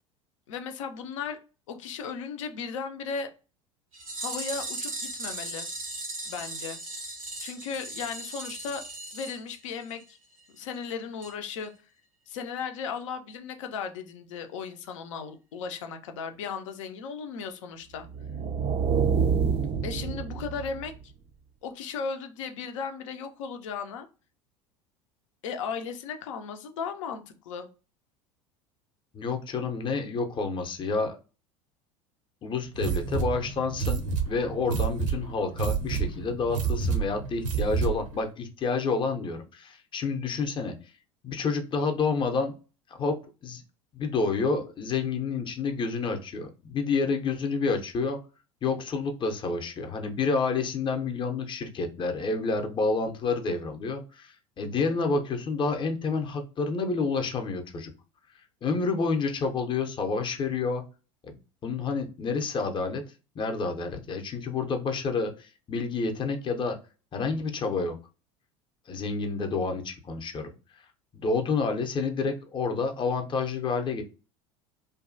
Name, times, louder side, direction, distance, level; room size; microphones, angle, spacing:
voice 1, 0.5-1.4 1.7-3.3 4.2-5.7 6.3-6.8 7.4-8.9 9.1-10.2 10.5-11.7 12.3-18.1 19.8-20.9 21.6-24.1 25.4-27.7, left 6 dB, 65° left, 0.5 m, -36 dB
sound 1, 3.9-10.1 10.4-10.5 10.7-10.8 11.2-11.3 11.6-11.7, right 2 dB, 90° right, 1.0 m, -37 dB
sound 2, 18.1-21.0, right 6 dB, 30° right, 0.4 m, -27 dB
voice 2, 29.1-31.2 32.4-40.7 41.2-42.5 43.0-43.2 43.4-43.6 43.9-48.2 48.6-57.9 58.6-60.8 61.2-61.4 61.6-63.0 63.3-66.8 67.1-68.0 68.9-70.5 71.1-74.0, left 4 dB, 30° left, 0.6 m, -29 dB
sound 3, 32.7-38.2, right 6 dB, 70° right, 0.6 m, -29 dB
2.6 x 2.2 x 2.5 m
figure-of-eight pair, 70°, 17 cm